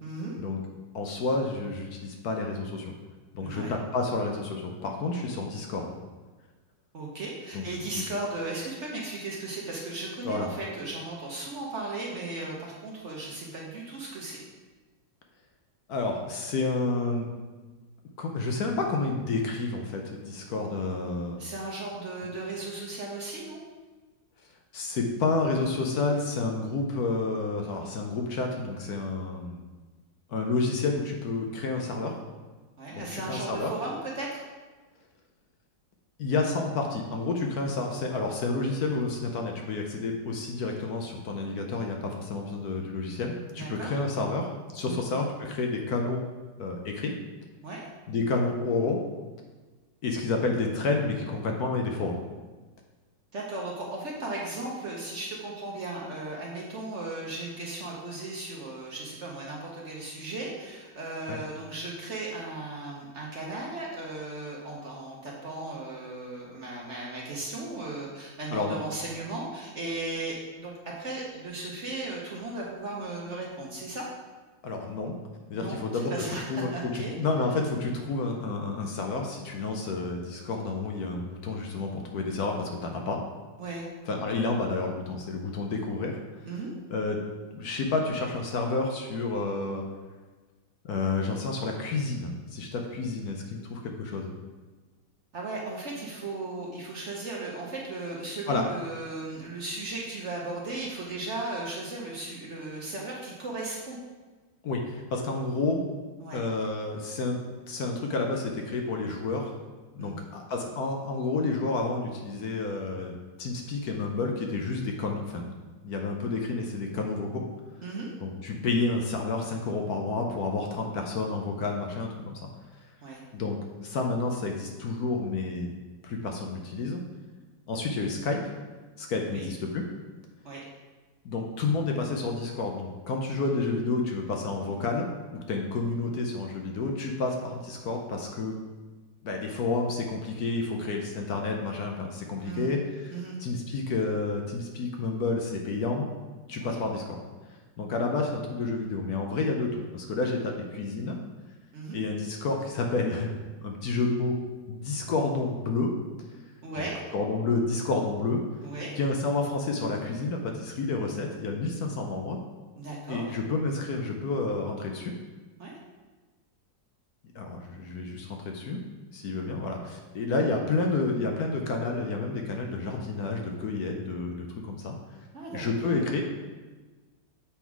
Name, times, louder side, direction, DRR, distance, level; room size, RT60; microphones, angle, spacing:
voice 1, 0.0-0.4 3.4-3.7 6.9-14.4 21.4-23.6 32.8-34.4 43.5-43.9 44.8-45.0 47.6-47.8 53.3-74.0 75.6-77.1 83.6-83.9 86.4-86.7 95.3-104.0 106.2-106.4 110.0-110.2 117.8-118.1 123.0-123.2 129.3-129.5 130.4-130.6 142.4-142.7 143.1-143.4 146.6-146.8 151.7-152.0 156.6-157.0 158.6-159.0 162.8-163.3 165.6-165.8 175.3-176.1, right 2 dB, 50° right, -2 dB, 1.0 m, -36 dB
voice 2, 0.9-2.9 3.3-6.0 7.5-7.7 8.0-8.1 10.2-10.5 15.9-17.3 18.2-21.4 24.7-29.7 30.3-32.2 32.9-33.7 36.2-46.2 46.6-47.1 48.1-49.0 50.0-52.2 61.3-61.4 68.5-68.8 74.6-75.2 75.5-83.2 84.1-86.2 86.9-87.2 87.5-89.8 90.8-94.3 98.5-98.6 104.6-105.8 106.3-107.4 107.7-109.5 110.0-115.5 115.8-117.4 118.2-122.4 123.3-125.8 126.0-127.0 127.7-128.4 129.0-129.8 131.2-138.5 139.2-146.1 146.5-147.2 147.8-151.2 151.9-153.3 153.6-154.4 154.7-155.9 156.8-156.9 157.1-158.4 159.0-162.4 163.1-165.1 167.3-168.8 169.1-175.0 175.5-176.2, left 3 dB, 65° left, 2 dB, 1.1 m, -30 dB
7.1 x 3.9 x 4.6 m, 1.3 s
omnidirectional pair, 1.9 m